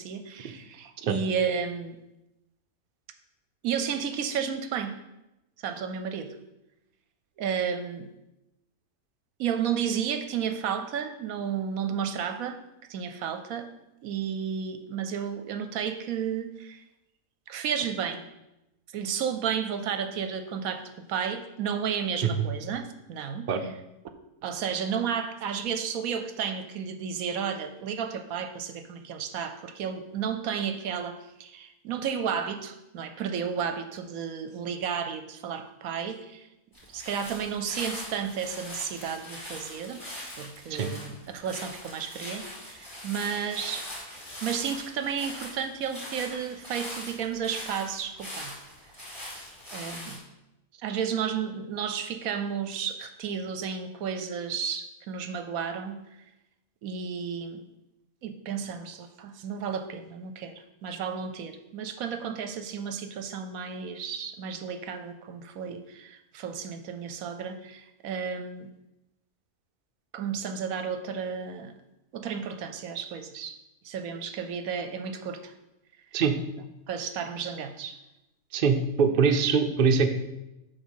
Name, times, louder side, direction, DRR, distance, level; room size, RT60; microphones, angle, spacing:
voice 1, 0.0-2.0 3.6-5.0 5.6-6.4 7.4-8.1 9.4-12.6 12.9-13.7 14.0-16.8 17.5-18.2 18.9-23.5 24.4-36.5 36.9-40.0 40.4-43.9 44.4-48.5 49.7-50.2 50.8-56.0 56.8-57.6 58.2-68.7 70.1-71.7 72.1-75.5 76.1-76.2 76.9-78.0, right 7 dB, 70° right, 9 dB, 1.0 m, -32 dB
sound 1, 36.7-50.2, left 1 dB, 20° left, 3.5 m, -41 dB
voice 2, 78.5-80.1, right 5 dB, 50° right, 5 dB, 0.6 m, -23 dB
9.2 x 3.6 x 6.3 m, 0.93 s
omnidirectional pair, 1.6 m